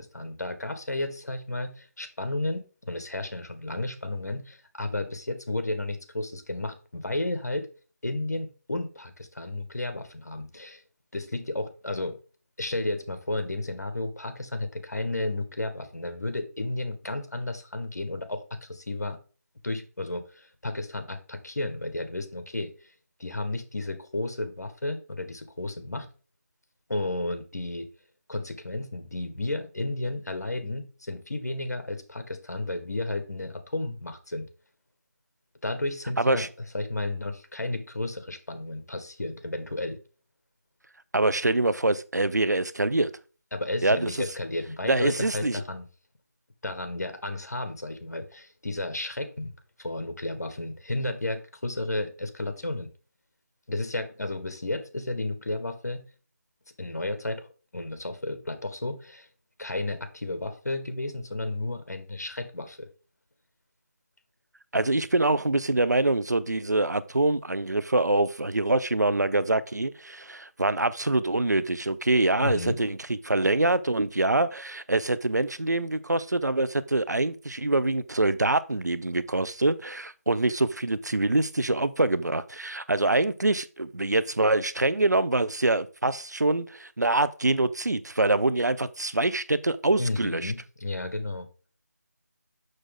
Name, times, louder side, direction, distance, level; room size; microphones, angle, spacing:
voice 1, 0.0-7.7 8.0-10.8 11.1-12.2 12.6-19.2 19.6-22.7 23.2-26.1 26.9-27.9 28.3-34.5 35.6-36.5 36.7-40.0 43.5-45.8 46.6-49.5 49.8-52.9 53.7-56.0 56.8-57.5 57.7-59.3 59.6-62.9 72.4-72.8 90.0-91.5, left 2 dB, 70° left, 1.6 m, -32 dB
voice 2, 36.2-36.5 41.1-43.1 43.8-44.1 44.8-45.6 64.7-73.0 73.2-90.5, right 2 dB, 85° right, 0.7 m, -25 dB
6.5 x 6.3 x 3.8 m
figure-of-eight pair, 165°, 9 cm